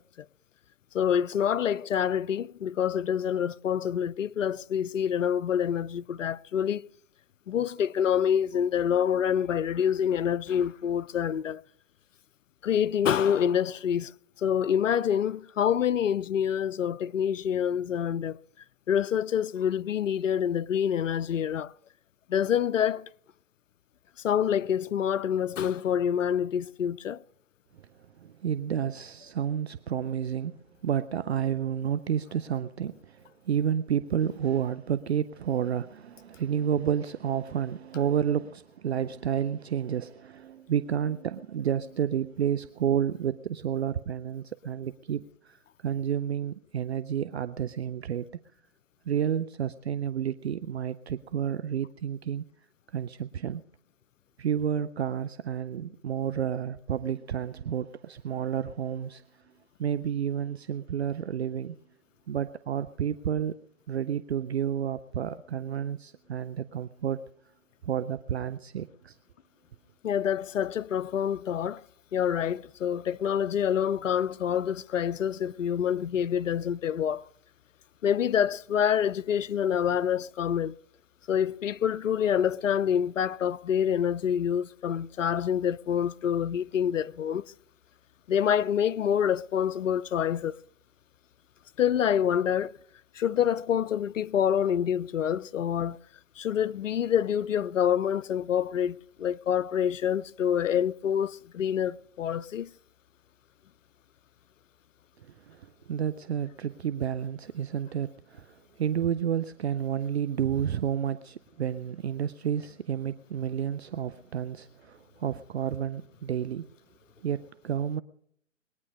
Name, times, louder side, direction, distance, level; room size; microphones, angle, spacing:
voice 1, 0.9-6.8 7.5-11.6 12.6-14.1 14.4-18.4 18.9-21.7 22.3-23.1 24.2-27.2 70.0-71.8 72.1-77.2 78.0-80.7 81.3-87.4 88.3-90.6 91.8-92.7 93.1-96.0 96.4-102.7, left 9 dB, 75° left, 0.6 m, -27 dB
voice 2, 28.2-48.3 49.1-52.4 52.9-53.6 54.4-59.2 59.8-61.8 62.3-63.5 63.9-67.2 67.8-69.2 105.5-116.6 117.2-118.0, right 9 dB, 55° right, 0.6 m, -30 dB
21.0 x 9.7 x 5.3 m
figure-of-eight pair, 140°, 39 cm